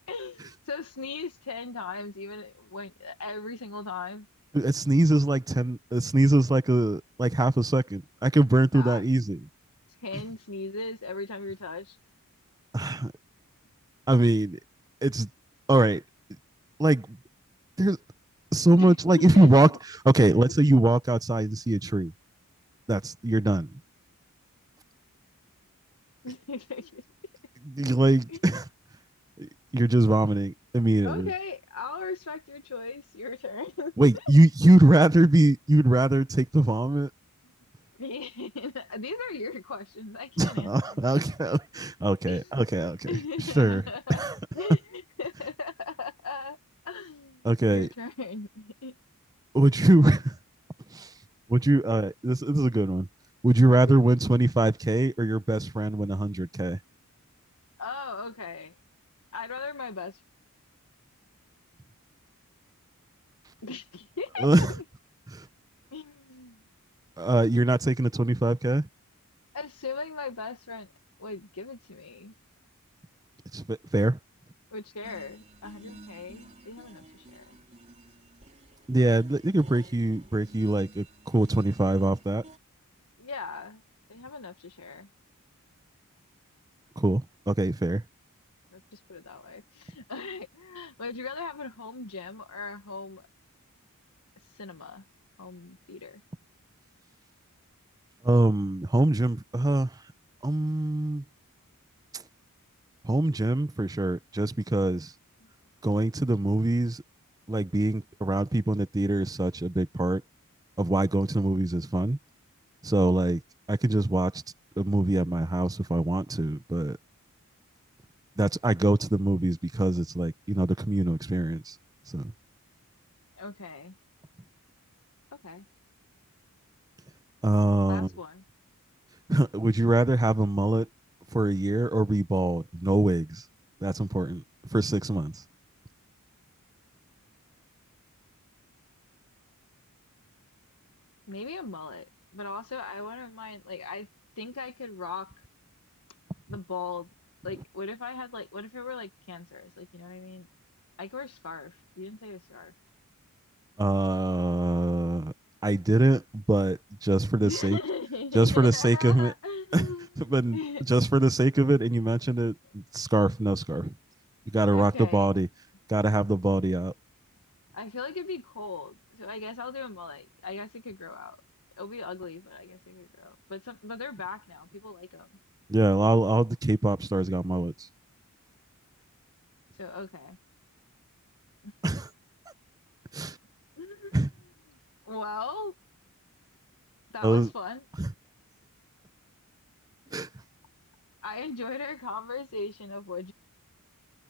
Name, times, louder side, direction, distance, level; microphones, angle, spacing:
voice 1, 0.1-4.3 8.7-9.0 10.0-12.0 18.8-19.7 26.2-27.0 28.3-28.4 31.0-34.2 38.0-41.0 42.3-42.5 43.1-44.2 44.5-46.6 46.8-47.4 47.7-48.9 50.0-50.1 53.8-54.0 57.8-58.7 59.3-60.2 63.6-64.8 65.9-66.6 69.5-70.9 71.2-72.3 74.7-77.5 83.2-83.8 84.1-85.1 88.7-93.3 94.4-95.0 95.4-96.2 123.4-123.9 125.3-125.6 127.8-128.4 141.3-144.1 144.4-145.3 146.5-147.1 147.4-150.5 151.0-152.7 157.4-160.1 160.5-160.8 164.7-165.3 167.7-171.4 171.8-175.3 179.7-180.4 181.6-181.7 183.8-184.2 185.1-185.7 187.1-187.8 191.2-193.3, left 4 dB, 80° left, 1.4 m, -37 dB
voice 2, 4.5-9.4 12.7-13.1 14.1-14.6 15.0-15.3 15.7-16.0 16.8-17.2 17.8-18.0 18.5-19.8 20.0-22.1 22.9-23.7 27.6-28.6 29.4-31.3 34.0-37.1 40.4-43.8 44.1-44.7 47.4-47.9 49.5-50.3 50.9-51.1 51.5-53.1 53.4-56.8 64.4-64.7 65.3-65.4 67.2-68.9 73.5-74.2 78.9-82.4 87.0-88.0 98.2-99.9 100.4-101.2 103.0-105.1 105.8-107.0 107.5-110.2 110.8-112.2 112.8-113.4 113.7-114.4 114.8-117.0 118.4-121.8 122.1-122.3 127.4-128.1 129.3-130.9 131.3-133.4 133.8-134.4 134.7-135.3 153.8-155.3 155.6-157.8 158.3-159.3 159.7-159.9 160.2-160.6 160.9-163.9 164.5-165.5 165.9-166.9 175.7-177.7 181.8-182.1 183.1-183.4 184.1-184.3 187.2-187.5 188.0-188.1 190.1-190.3, right 1 dB, 15° right, 0.5 m, -23 dB
sound 1, 75.0-82.6, right 2 dB, 30° right, 4.1 m, -51 dB
head